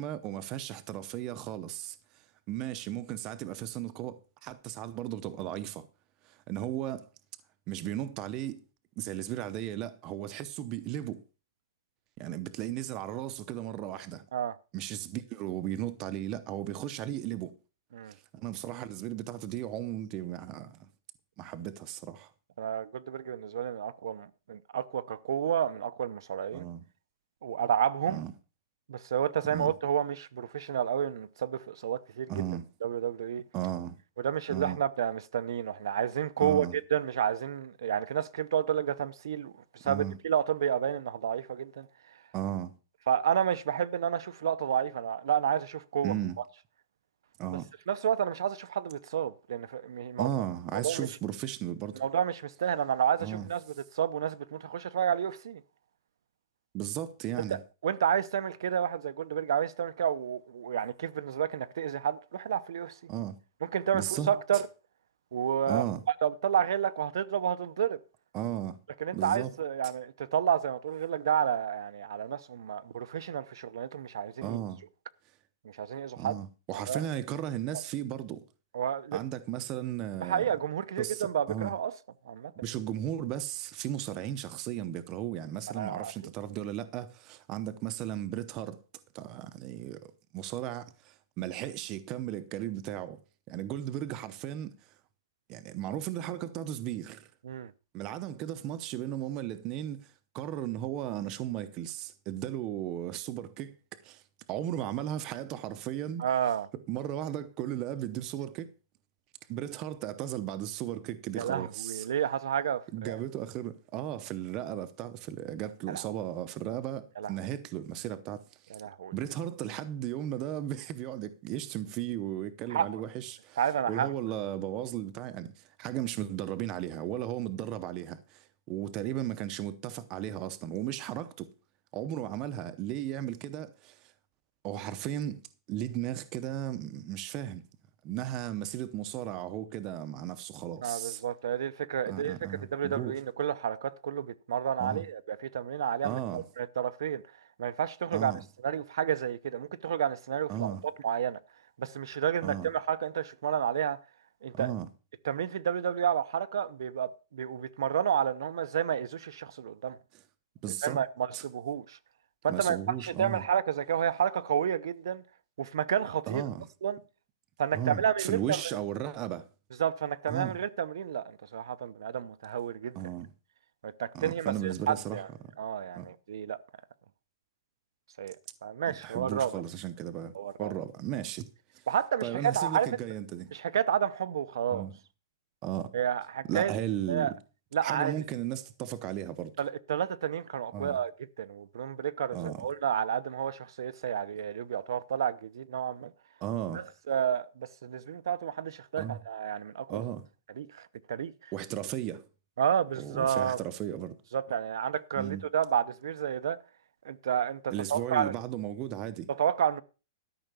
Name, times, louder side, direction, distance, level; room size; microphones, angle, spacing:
voice 1, 0.0-2.0 2.5-5.8 6.2-7.1 7.7-8.6 9.0-11.2 12.2-14.2 14.7-17.5 18.1-20.9 21.4-22.3 26.5-26.8 28.1-28.3 29.5-29.7 32.3-32.6 33.5-34.0 34.5-34.8 36.4-36.8 39.8-40.2 42.3-42.7 46.0-46.4 47.4-47.7 50.2-52.0 53.2-53.5 56.7-57.6 63.1-63.4 63.9-64.3 65.7-66.0 68.3-68.8 69.1-69.5 74.4-74.8 76.2-78.4 79.1-80.4 81.0-81.7 82.6-88.8 89.1-93.2 93.5-94.7 95.5-97.3 97.9-100.1 100.3-104.2 104.5-106.2 106.9-108.7 109.5-112.1 112.9-118.8 119.1-123.6 123.9-131.5 131.9-134.0 134.6-135.4 135.7-137.7 138.0-141.2 142.1-143.1 144.8-145.0 146.0-146.4 148.1-148.4 150.5-150.8 152.4-152.7 154.5-154.9 160.6-161.0 161.3-161.4 162.5-163.4 166.3-166.7 167.7-169.5 170.3-170.6 172.9-173.3 174.1-175.2 175.9-176.1 179.0-180.3 180.6-181.5 182.2-183.5 184.7-184.9 185.6-185.9 186.5-187.3 187.8-189.5 190.7-191.0 192.3-192.7 196.4-196.9 199.0-199.2 199.9-200.2 201.5-202.3 202.9-204.2 205.2-205.4 207.7-209.3, right 12 dB, 20° right, 0.7 m, -35 dB
voice 2, 22.6-26.7 27.4-28.2 28.9-32.3 32.8-33.4 34.2-39.5 39.8-41.9 43.1-46.1 47.9-50.3 50.8-51.1 52.0-53.6 53.9-55.6 57.5-57.6 57.8-63.1 63.6-64.6 65.3-65.8 66.2-68.0 69.0-74.6 75.6-76.4 76.7-77.0 78.7-79.2 80.2-81.9 82.3-82.5 85.7-86.1 97.4-97.7 106.2-106.7 111.3-113.2 115.9-116.0 117.2-117.3 118.7-119.1 122.7-123.0 123.6-124.1 140.8-147.2 147.6-148.3 148.6-150.7 151.0-151.4 151.8-154.0 154.4-154.7 155.2-160.0 160.8-162.0 162.4-165.2 165.6-166.4 166.8-167.0 167.6-168.6 169.8-173.0 173.8-175.3 175.6-176.6 178.2-178.4 178.6-179.5 180.3-180.7 181.9-183.0 183.5-184.8 185.9-186.7 187.1-187.3 187.7-188.1 189.6-191.1 191.4-196.1 196.7-200.1 200.6-201.5 202.6-203.6 204.3-206.6 207.0-208.4 209.3-209.8, right 9 dB, 75° right, 0.7 m, -30 dB
12.5 x 5.7 x 6.7 m
hypercardioid pair, 175°, 2 cm